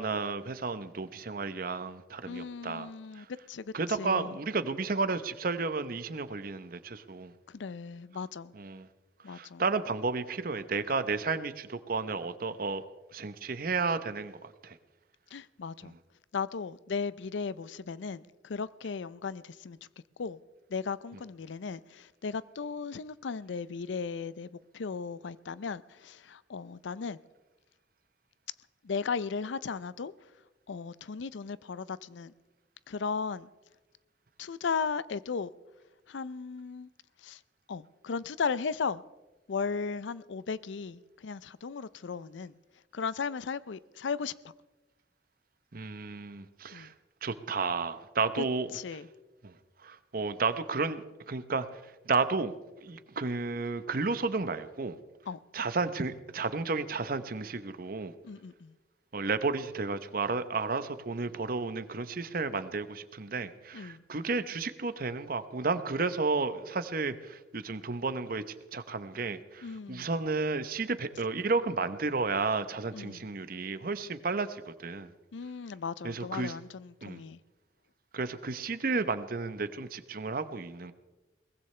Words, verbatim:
회사원은 노비 생활이랑 다름이 없다. 음, 그치, 그치. 게다가 우리가 노비 생활에서 집 살려면 이십 년 걸리는데 최소. 그래, 맞아. 음. 맞아. 다른 방법이 필요해. 내가 내 삶의 주도권을 얻어 어, 쟁취해야 되는 것 같아. 맞아. 음. 나도 내 미래의 모습에는 그렇게 연관이 됐으면 좋겠고, 내가 꿈꾸는 음. 미래는 내가 또 생각하는 내 미래의 내 목표가 있다면, 어, 나는 내가 일을 하지 않아도 어, 돈이 돈을 벌어다 주는 그런 투자에도 한, 어, 그런 투자를 해서 월 한 오백이 그냥 자동으로 들어오는 그런 삶을 살고, 살고 싶어. 음, 좋다. 나도, 그치? 어, 나도 그런, 그러니까, 나도 이- 그 근로소득 말고 어, 자산 증, 자동적인 자산 증식으로 음, 음, 음, 어, 레버리지 돼가지고 알아, 알아서 돈을 벌어오는 그런 시스템을 만들고 싶은데 음. 그게 주식도 되는 것 같고 난 그래서 사실 요즘 돈 버는 거에 집착하는 게 음, 우선은 시드 일억은 만들어야 자산 음, 증식률이 훨씬 빨라지거든. 음, 맞아. 그래서 너 그, 말에 완전 음, 동의해. 그래서 그 시드를 만드는 데 좀 집중을 하고 있는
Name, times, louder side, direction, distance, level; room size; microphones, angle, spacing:
voice 1, 0.0-2.9 3.1-3.3 3.7-7.3 8.6-8.9 9.3-12.8 13.1-14.8 45.7-46.9 47.2-48.7 49.4-49.5 49.8-51.8 52.1-55.0 55.5-58.1 59.1-68.4 68.7-75.1 76.0-76.5 77.0-77.2 78.1-80.9, right 4 dB, 50° right, 0.8 m, -32 dB
voice 2, 2.3-4.4 7.5-8.5 9.2-9.6 15.3-16.0 16.3-19.8 20.2-20.4 20.7-27.2 28.8-30.3 30.7-32.3 32.9-33.5 34.4-35.5 36.1-36.9 37.2-37.4 37.7-39.0 39.5-42.6 42.9-44.3 46.7-46.9 48.4-48.5 48.7-49.1 55.3-55.4 58.2-58.8 63.7-64.0 69.6-70.1 72.9-73.3 75.3-77.4, left 5 dB, 80° left, 0.5 m, -36 dB
22.0 x 19.5 x 3.3 m
head